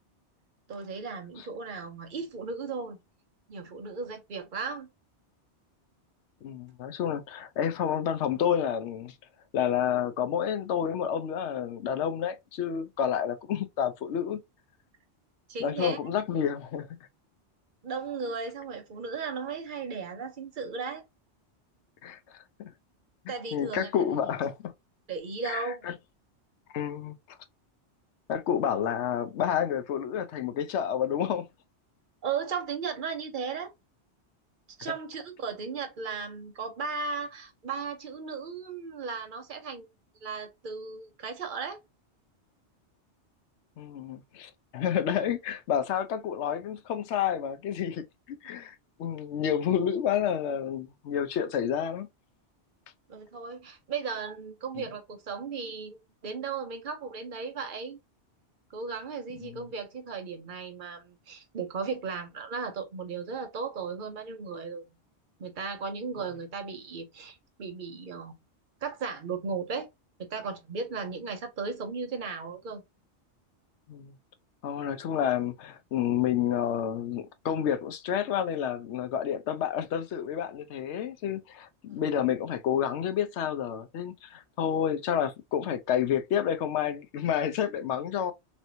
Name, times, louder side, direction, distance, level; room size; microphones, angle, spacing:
voice 1, 0.7-3.0 3.5-4.9 15.5-16.0 17.8-21.0 23.3-23.9 25.1-25.9 32.2-33.7 34.8-39.9 40.2-41.8 53.1-58.0 58.7-65.0 65.4-68.3 68.8-69.9 70.2-72.8 81.9-82.1, right 5 dB, 50° right, 0.9 m, -36 dB
voice 2, 6.4-9.1 9.5-14.4 15.6-17.0 22.0-22.7 23.5-24.7 25.5-25.9 26.7-27.2 28.3-31.5 43.8-52.1 54.8-54.9 59.4-59.6 73.9-74.1 74.6-88.3, left 9 dB, 80° left, 0.9 m, -29 dB
3.2 x 2.9 x 2.5 m
omnidirectional pair, 1.2 m